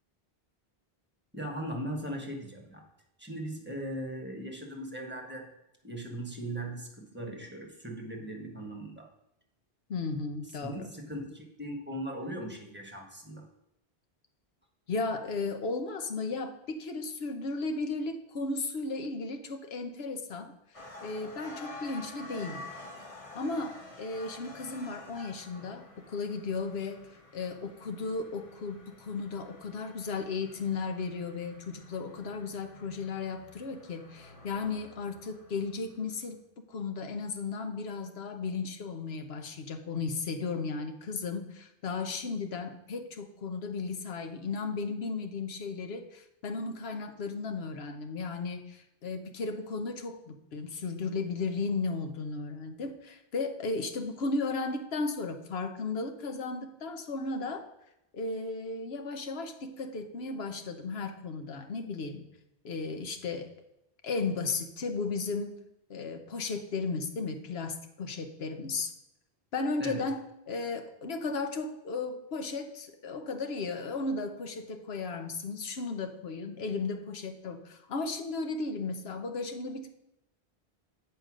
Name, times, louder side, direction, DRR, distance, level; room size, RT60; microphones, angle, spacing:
voice 1, 1.3-2.9 3.2-5.5 5.8-9.1 10.6-13.5 69.8-70.0, right 1 dB, 10° right, 1 dB, 1.4 m, -39 dB
voice 2, 9.9-10.9 14.9-20.5 21.0-22.7 23.3-27.0 27.3-36.4 36.7-57.6 58.1-62.2 62.6-63.5 64.0-65.6 65.9-68.9 69.5-79.9, left 4 dB, 80° left, 6 dB, 1.1 m, -35 dB
sound 1, 20.7-36.0, left 2 dB, 35° left, 1.2 m, -49 dB
7.9 x 4.6 x 6.2 m, 0.87 s
omnidirectional pair, 1.1 m